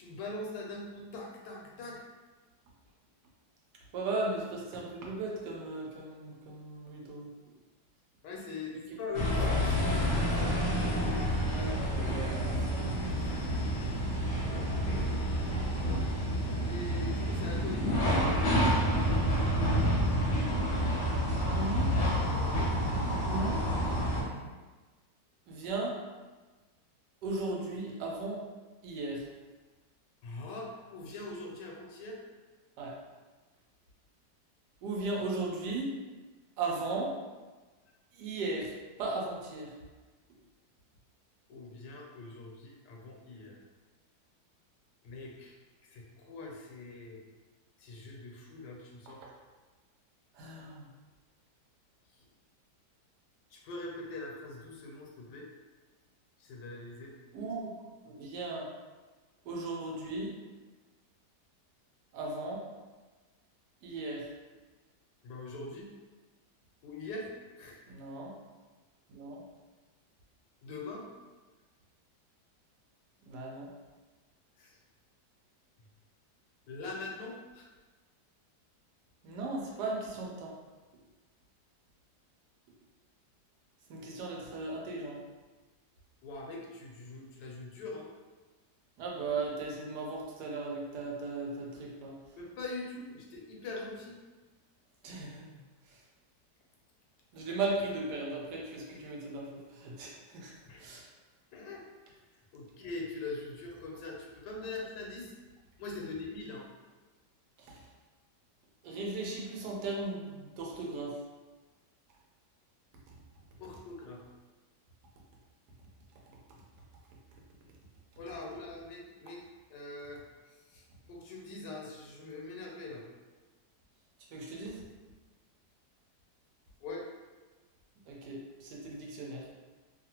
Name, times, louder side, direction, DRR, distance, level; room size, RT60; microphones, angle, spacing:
voice 1, 0.0-2.0 8.2-10.9 16.4-18.4 30.2-32.2 41.5-43.6 45.0-45.6 45.8-47.2 47.8-49.2 52.2-52.3 53.5-55.5 56.4-57.1 65.2-65.9 66.8-67.8 70.6-71.1 74.6-74.8 76.7-77.7 86.2-88.1 92.4-94.2 100.7-100.9 101.5-101.8 102.5-105.3 105.8-106.7 113.6-114.2 118.2-119.4 119.7-123.0 126.8-127.1, left 3 dB, 80° left, -1 dB, 1.2 m, -42 dB
voice 2, 3.9-7.3 8.7-8.8 11.5-13.3 21.5-22.2 23.3-23.6 24.4-24.5 25.5-26.0 27.2-28.4 28.8-29.2 32.8-33.0 34.8-35.9 36.6-37.1 38.1-38.7 39.0-39.7 49.1-49.3 50.3-50.9 57.3-57.7 58.0-58.7 59.4-60.3 62.1-62.6 63.8-64.3 67.9-68.4 69.1-69.4 73.2-73.7 79.2-80.5 83.9-85.2 89.0-92.2 95.0-95.6 95.9-96.0 97.3-101.1 107.6-107.9 108.8-111.2 124.3-124.8 128.1-129.5, right 3 dB, 80° right, -2 dB, 1.2 m, -37 dB
sound 1, 9.1-24.2, equal, 55° left, 0.9 m, -29 dB
2.8 x 2.5 x 2.8 m, 1.3 s
omnidirectional pair, 1.8 m